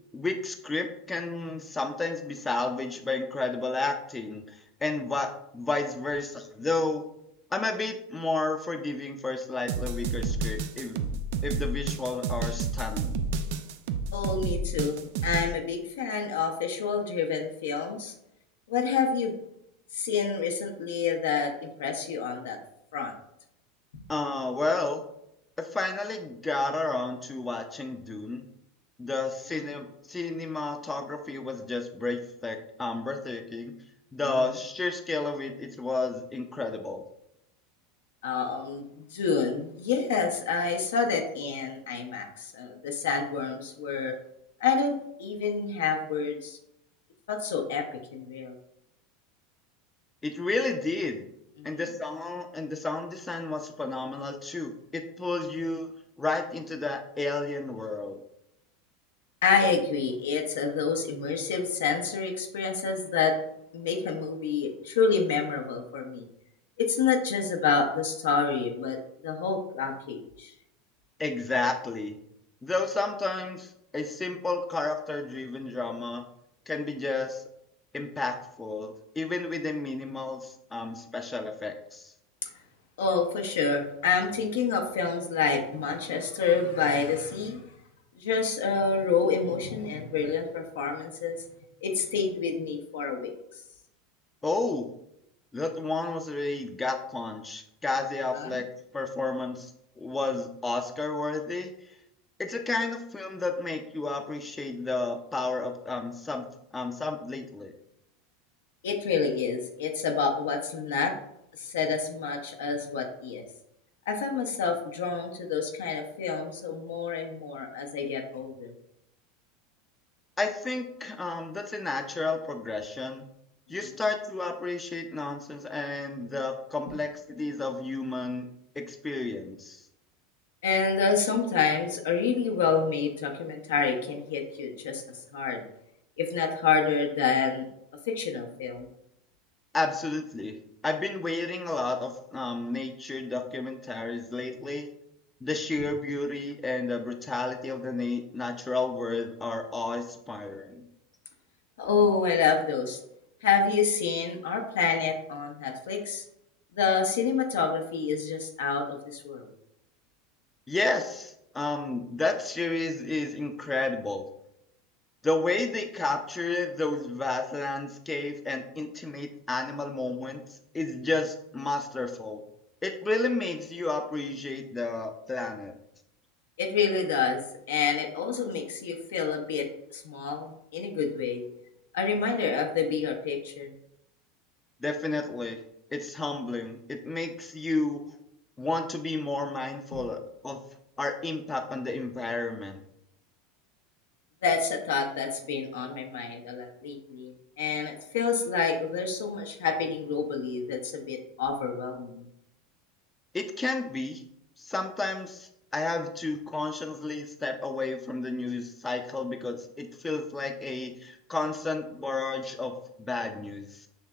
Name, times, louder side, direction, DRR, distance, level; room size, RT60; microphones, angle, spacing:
voice 1, 0.1-7.1 7.5-13.1 24.1-25.0 25.6-28.4 29.0-33.7 34.1-37.0 50.2-51.3 51.6-55.9 56.2-58.2 71.2-72.2 72.6-76.2 76.7-77.4 77.9-82.1 94.4-94.9 95.5-98.7 98.9-99.7 100.0-101.7 102.4-106.5 106.7-107.7 120.4-123.2 123.7-128.5 128.8-129.8 139.7-140.6 140.8-144.9 145.4-150.9 160.7-164.3 165.2-170.4 170.7-172.4 172.8-175.7 184.8-185.6 185.9-188.0 188.6-190.6 191.0-192.8 203.3-204.2 204.6-213.9, left 3 dB, 15° left, 5 dB, 0.5 m, -31 dB
sound 1, 9.7-15.5, right 3 dB, 70° right, 0.3 m, -30 dB
voice 2, 14.1-18.1 18.7-19.3 19.9-22.6 22.9-23.1 23.9-24.0 38.2-44.1 44.6-44.9 45.2-46.6 47.3-47.8 48.1-48.6 51.6-51.8 59.4-63.4 63.7-66.3 66.8-69.0 69.2-70.5 82.4-82.5 83.0-87.6 88.2-91.4 91.8-93.3 98.3-98.6 108.8-111.1 111.6-113.4 114.1-118.7 130.6-135.0 135.3-135.6 136.2-137.7 138.1-138.9 151.8-153.0 153.4-156.2 156.7-159.5 176.6-177.4 177.7-179.7 179.9-181.4 181.9-183.7 189.9-190.0 194.4-197.3 197.6-202.2, left 6 dB, 80° left, 4 dB, 0.6 m, -28 dB
6.5 x 2.7 x 2.3 m, 0.78 s
hypercardioid pair, 95°, 0 cm